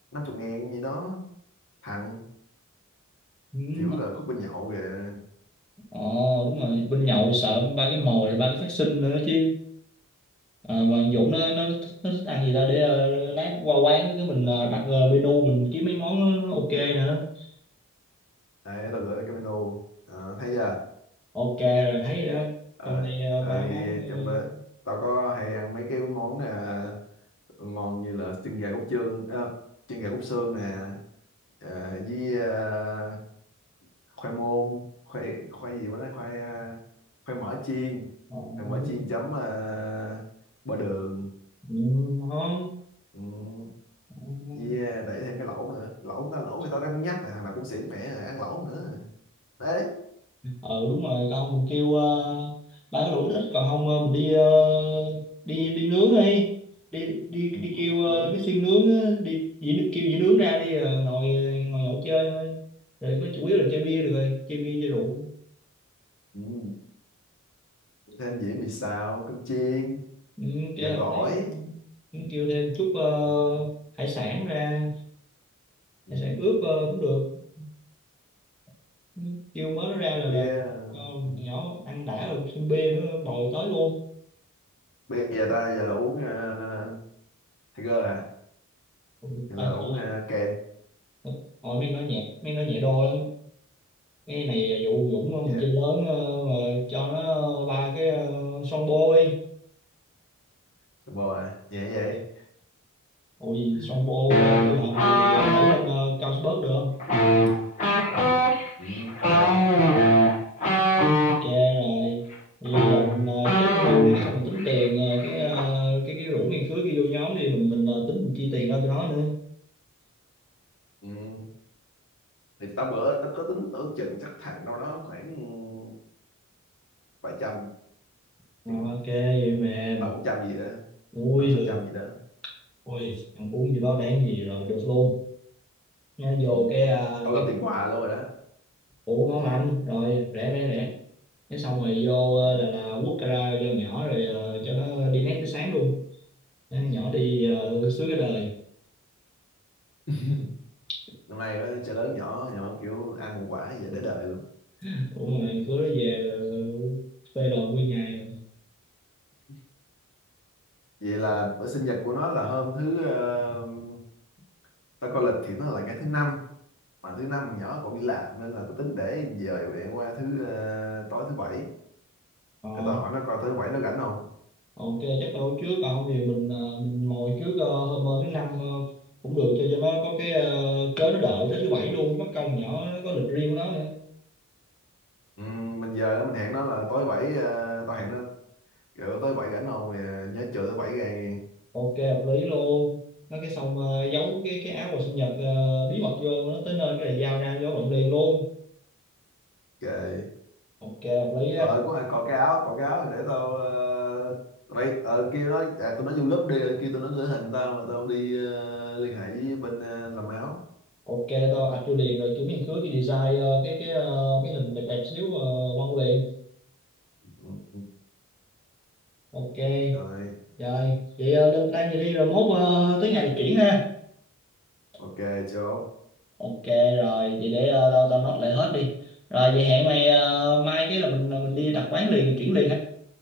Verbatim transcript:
năm chục ngàn gì đó, thằng chỉ có Ừ. đời bên nhậu kìa. Ờ đúng rồi, bên nhậu sợ ba cái mồi ba cái phát sinh nữa chứ. À, mà Dũng nó, nó, nó thích ăn gì ta để ờ, lát qua quán cái mình ờ, đặt ờ, menu mình kiếm mấy món nó, nó ok nữa. Đấy tao gửi cái menu. Ờ, thấy chưa? Ok rồi thấy rồi đó. Trong Ờ, đây ờ, ba thì món. trong đó tao có hay ăn mấy cái món à, ngon như là chân gà cốt xương à, chân gà cốt xương nè, à, với à, khoai môn, khoai khoai gì mà đó, khoai à, khoai mỡ chiên, Ờ, khoai mỡ chiên chấm à, bơ đường. ừ, ngon. Ừ. Với à, để thêm cái lẩu nữa, lẩu ta lẩu thì tao đang nhắc là thằng nào cũng xỉn mẹ là ăn lẩu nữa đấy. Ờ đúng rồi, không mình kêu ờ, ba cái lẩu ít, còn không ờ, mình đi ờ, đi đi nướng đi. Đi đi Ừ. đi kêu ờ, cái xiên nướng á, đi dĩ, kêu dĩ nướng ra đi rồi ngồi ngồi nhậu chơi thôi. Rồi có chủ yếu là chơi bia được rồi, chơi bia chơi rượu. Ừ. Thêm dĩa mì xào cơm chiên, Ừ, gà kêu, gỏi. kêu thêm chút ờ, hải sản ra, Ừ. hải sản ướp ờ, cũng được. Kêu mới nó ra là là Bia. ờ, nhỏ ăn đã rồi thêm bia nữa bồi tới luôn. Bây giờ ta giờ là uống uh, Tiger à, Ừ, hay à, là uống thôi, uh, kèn. thôi mấy nói nhẹ mấy nói nhẹ đô lắm. Cái này vụ Dũng mình chơi Dạ. lớn ờ, mà cho nó ba cái ờ, son bô đi. Bò à nhẹ vậy. Ôi son bô ờ, tôi làm gì Dũng thử lên uh, cao sport được không? Ừ, được. Ok rồi. Bây giờ mình ờ, chốt menu đi xong mình tính tiền ờ, cái ờ, cái cái rủ ngày cưới kia vô nhóm đi mình mình ờ, tính mình chi tiền ra cho nó nữa. Ừ. Thì tao bữa tao có tính ước chừng chắc thằng đâu đó khoảng vài trăm, Ờ, ok vậy ba mềm. bốn trăm gì đó, năm Ui sáu được. trăm gì đó. Ui ăn uống gì đó đáng gì rồi được luôn. Nha Ừ. vô cái ờ, Tao lên cái tiền quà luôn rồi đó. ủ ngon lành rồi rẻ rẻ rẻ. Cái xong rồi vô ờ, là là quất cara cho nhỏ rồi ờ, cho nó đi nét tới sáng luôn. Cho nhỏ đi ờ, sướng cái đời. Năm nay nó chơi lớn nhỏ nhỏ kiểu ăn một quả vậy để đời luôn. Ủa mà cưới nó về ờ, phê đồ nguyên ngày. Vậy là bữa sinh nhật của nó là hôm thứ ờ, tao coi lịch thì nó là ngày thứ năm, mà thứ năm nhỏ còn đi làm nên là tao tính để dời về qua thứ ờ, tối thứ bảy. Ờ, Để tao hỏi nó coi thứ bảy nó rảnh không. ok chắc đâu trước còn không thì mình ờ, mình ngồi trước ờ, hôm ờ, thứ năm ờ, cũng được cho cho nó có cái ờ, cớ nó đợi tới thứ bảy luôn mất công nhỏ nó có lịch riêng của nó nữa. Ừ, mình giờ mình hẹn nó là tối bảy, ờ, tao hẹn nó kiểu tối bảy rảnh không thì ờ, nhớ chừa thứ bảy ra nghe. Ok hợp lý luôn. Nó cái xong ờ, giấu cái cái áo quà sinh nhật ờ, bí mật vô nó tới nơi cái là giao ra cho bận liền luôn. Kệ. Ok hợp lý á. Ờ có có cái áo, có cái áo để tao ờ, vậy ờ kêu nó à, tụi nó vô lớp đi, kêu tụi nó gửi hình tao mà tao đi ờ, liên hệ với bên ờ, làm áo. Ok tôi ạch vô liền rồi chuẩn bị khứa cái design ờ, cái cái ờ, cái hình đẹp đẹp xíu uh, quăng liền. Ừ, ừ. Ok Rồi rồi vậy ờ, lên plan vậy đi rồi mốt ờ, tới ngày chuyển ha. ok chỗ. Ok rồi vậy để ờ, tao tao note lại hết đi. Rồi vậy hẹn mày ờ, mai cái là mình mình đi đặt quán liền chuyển liền ha.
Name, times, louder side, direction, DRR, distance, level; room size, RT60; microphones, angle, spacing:
voice 1, 0.1-1.3 1.8-2.2 3.7-5.2 11.1-11.3 18.6-19.8 20.1-20.8 22.8-23.1 23.4-24.5 24.8-27.0 27.6-29.5 29.9-31.0 31.6-33.2 34.2-36.8 37.3-38.1 38.6-40.2 40.6-41.3 43.1-43.7 44.5-49.1 49.6-49.9 57.5-57.8 58.1-58.3 66.3-66.7 68.1-70.0 70.8-71.5 76.1-76.5 80.3-81.5 85.1-87.0 87.7-88.2 89.5-90.5 95.5-95.6 101.1-102.2 103.7-103.9 108.8-109.6 121.0-121.4 122.6-126.0 127.2-127.7 128.7-129.0 130.0-130.8 131.4-132.2 136.5-137.0 137.2-138.3 142.5-142.6 150.1-150.5 151.3-154.4 161.0-164.0 165.0-166.4 167.0-171.7 172.7-174.3 185.4-188.3 188.9-191.4 199.8-200.3 201.6-204.4 204.7-210.6 217.4-217.8 219.9-220.3 225.0-225.8, equal, 55° left, -1 dB, 1.5 m, -30 dB
voice 2, 3.5-4.0 5.9-9.5 10.7-17.3 21.3-22.5 22.8-24.6 38.3-39.1 41.6-42.7 44.2-44.7 50.4-52.5 52.9-56.5 56.9-62.6 63.0-65.3 70.4-71.7 72.1-73.7 74.0-74.9 76.1-77.3 77.6-77.7 79.2-80.4 80.9-84.0 89.2-90.0 91.2-91.4 91.6-93.3 94.3-99.3 103.4-107.0 111.4-112.2 112.6-119.3 128.6-130.1 131.1-131.8 132.9-135.2 136.2-137.5 139.1-140.9 141.5-146.0 146.7-148.5 154.8-157.0 157.3-158.4 172.6-173.0 174.8-178.9 179.2-183.9 191.7-193.0 193.3-198.4 200.8-201.7 211.1-216.3 219.3-220.0 220.6-223.8 226.4-228.9 229.3-232.7, left 1 dB, 5° left, -6 dB, 1.6 m, -25 dB
sound 1, 104.3-105.8 107.0-111.4 112.3-112.4 112.7-114.3 114.6-114.9 115.1-115.6, equal, 35° left, 1.2 m, -21 dB
6.2 x 3.5 x 5.5 m, 0.68 s
head